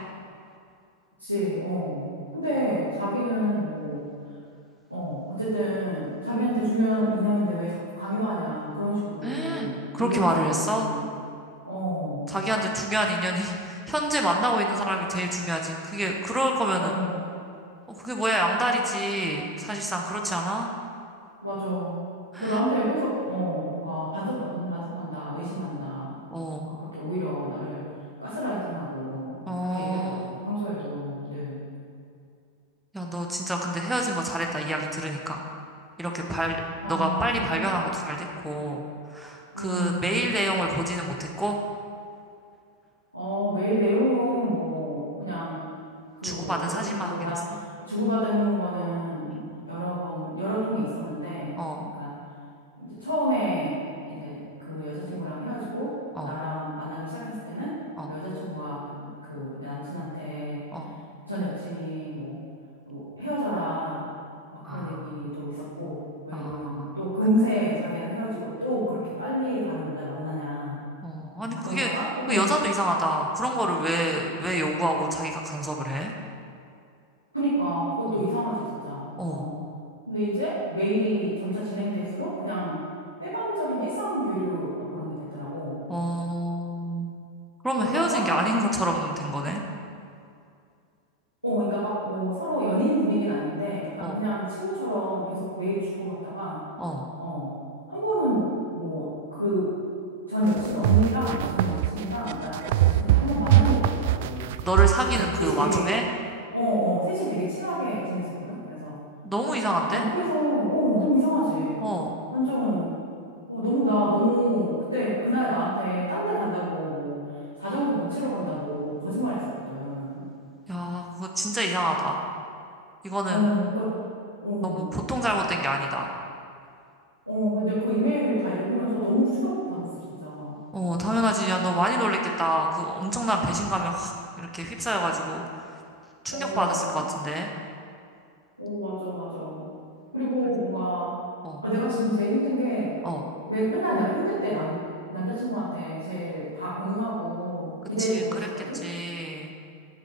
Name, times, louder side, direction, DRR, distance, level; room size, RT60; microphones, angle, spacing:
voice 1, 1.2-4.1 4.9-11.0 11.6-12.4 14.7-15.0 16.8-17.3 21.4-22.1 22.3-26.1 26.7-27.8 28.2-31.7 36.8-37.2 37.5-37.6 39.5-40.3 43.1-45.7 46.2-51.6 52.0-52.2 52.8-53.8 54.0-57.8 58.1-59.0 59.2-60.7 61.3-62.4 62.9-64.1 64.5-70.8 71.5-72.5 77.3-79.6 80.1-82.8 83.2-85.9 87.8-88.3 91.4-96.6 97.2-97.6 97.9-99.7 100.3-104.5 105.4-105.8 106.5-109.0 109.9-111.9 112.3-113.0 113.5-120.2 123.3-124.0 124.4-124.9 127.3-130.6 136.3-137.0 138.6-139.7 140.1-141.2 141.6-144.8 145.1-148.8, equal, 90° right, -8 dB, 2.4 m, -28 dB
voice 2, 9.2-9.7 9.9-10.9 12.3-17.0 17.9-20.7 22.3-22.6 26.3-26.7 29.5-30.4 32.9-35.4 36.0-36.6 36.9-38.8 39.1-41.6 46.2-47.6 49.3-49.4 51.5-51.9 56.1-56.3 58.0-58.1 60.7-60.9 64.6-65.2 66.3-67.0 71.0-71.9 72.3-76.1 78.0-78.1 79.2-79.5 85.9-87.1 87.6-89.6 94.0-94.2 96.8-97.1 101.7-101.8 102.6-102.8 104.7-106.1 109.2-110.1 111.8-112.1 120.7-122.2 123.0-123.5 124.6-126.1 130.7-135.8 136.2-137.5 141.4-141.6 143.0-143.2 148.0-148.2 148.7-149.5, right 1 dB, 5° right, 0 dB, 1.3 m, -28 dB
sound 1, 100.4-105.8, right 14 dB, 50° right, 0.4 m, -21 dB
14.5 x 6.7 x 4.7 m, 2.4 s
figure-of-eight pair, 90°, 0 cm